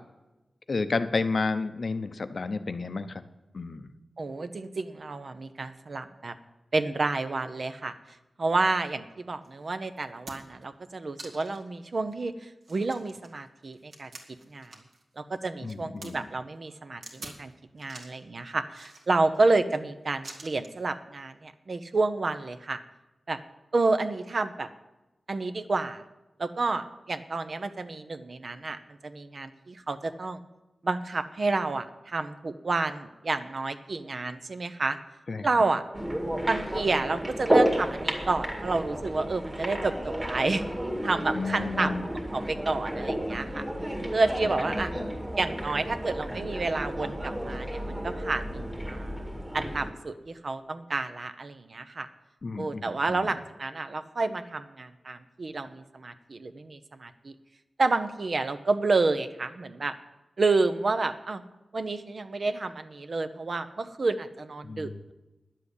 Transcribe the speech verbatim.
เอ่อ การไปมาใน หนึ่ง สัปดาห์เนี่ยเป็นไงบ้างครับ? อืม โอ้ จริง ๆ เราอะมีการสลับแบบเป็นรายวันเลยค่ะ เพราะว่าอย่างที่บอกเนาะว่า ในแต่ละวันน่ะเราก็จะรู้สึกว่า เรามีช่วงที่ อุ๊ย เรามีสมาธิในการคิดงาน แล้วก็จะมีอืช่วงที่แบม ๆ บเราไม่มีสมาธิในการคิดงาน อะไรอย่างเงี้ยค่ะ เราก็เลยจะมีการเปลี่ยนสลับงานเนี่ยในช่วงวันเลยค่ะ แบบ เออ อันนี้ทำแบบ อันนี้ดีกว่า แล้วก็อย่างตอนเนี้ยมันจะมี หนึ่ง ในนั้นน่ะ มันจะมีงานที่เขาจะต้องบังคับให้เราอะทำทุกวันอย่างน้อยกี่งาน ใช่ไหมคะ ใช่ครับ เราอะ บางทีอะเราก็จะเลือกทำอันนี้ก่อน เพราะเรารู้สึกว่า เออ มันจะได้จบ ๆ ไป ทำแบบขั้นต่ำของเขาไปก่อน อะไรอย่างเงี้ยค่ะ เพื่อที่จะแบบว่า อะ อย่างน้อยถ้าเกิดเราไม่มีเวลาวนกลับมาเนี่ย มันก็ผ่าน อันต่ำสุดที่เขาต้องการแล้ว อะไรอย่างเงี้ยค่ะ อืเออ แต่ว่าแล้ม ๆ ๆ วหลังจากนั้นน่ะ เราค่อยมาทำงานตามที่เรามีสมาธิหรือไม่มีสมาธิ แต่บางทีอะเราก็เบลอไงคะ เหมือนแบบลืมว่าแบบ อ้าว วันนี้ฉันยังไม่ได้ทำอันนี้เลย เพราะว่าเมื่อคืนอาจจะนอนอืดึก ม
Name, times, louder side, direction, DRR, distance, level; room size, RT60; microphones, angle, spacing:
voice 1, 0.7-3.2 3.5-3.9 15.6-16.3 35.3-35.5 41.3-42.1 44.4-44.6 52.4-52.8 53.1-53.3 64.6-65.1, left 3 dB, 50° left, 10 dB, 0.7 m, -31 dB
voice 2, 4.2-6.4 6.7-7.9 8.4-14.1 14.5-14.8 15.2-22.8 23.3-23.4 23.7-24.7 25.3-26.0 26.4-30.4 30.8-35.0 35.4-35.8 36.5-40.7 41.0-41.9 42.3-43.6 44.1-44.9 45.4-49.1 49.5-52.1 52.6-57.3 57.8-59.9 60.4-61.4 61.7-64.9, right 3 dB, 50° right, 10 dB, 0.7 m, -29 dB
sound 1, 9.4-9.5 10.0-10.6 11.2-11.7 12.1-12.2 12.6-15.0 15.3-16.1 17.0-17.4 17.8-18.2 18.7-19.4 20.2-20.8 21.9-22.0, right 2 dB, 70° right, 1.9 m, -46 dB
sound 2, 35.9-49.9, equal, 20° right, 1.9 m, -32 dB
10.5 x 7.6 x 8.3 m, 1.0 s
wide cardioid pair, 130°, 0 cm